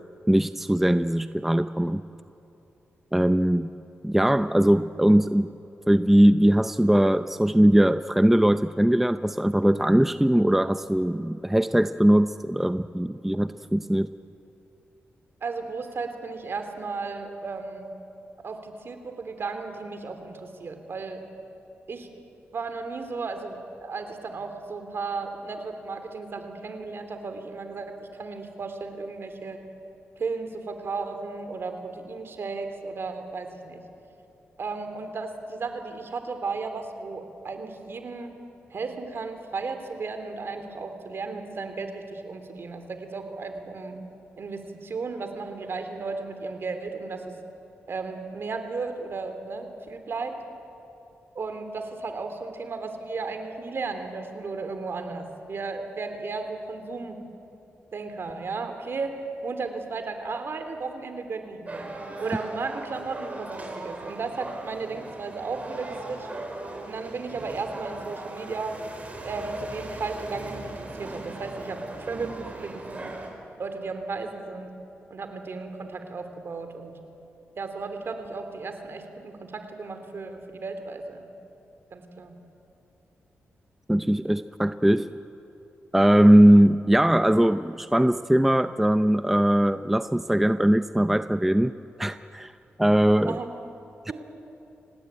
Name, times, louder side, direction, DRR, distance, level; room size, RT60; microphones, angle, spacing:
voice 1, 0.3-2.0 3.1-3.7 4.0-5.5 5.9-14.1 83.9-85.1 85.9-91.7 92.0-92.5 92.8-93.4 94.1-94.2, right 1 dB, 5° right, 11 dB, 0.5 m, -20 dB
voice 2, 15.4-17.9 18.4-21.2 21.9-22.1 22.5-29.6 30.2-33.8 34.6-38.3 38.7-44.0 44.4-47.2 47.9-50.3 51.3-57.2 57.9-59.1 59.4-61.9 62.2-66.3 66.9-68.7 69.2-71.8 72.1-73.2 73.6-74.7 75.1-76.9 77.6-81.3 81.9-82.4 93.2-93.5, right 4 dB, 55° right, 7 dB, 3.0 m, -34 dB
sound 1, 61.7-73.3, right 2 dB, 35° right, 5.1 m, -39 dB
25.5 x 18.5 x 9.0 m, 2.9 s
cardioid pair, 80°, 5 cm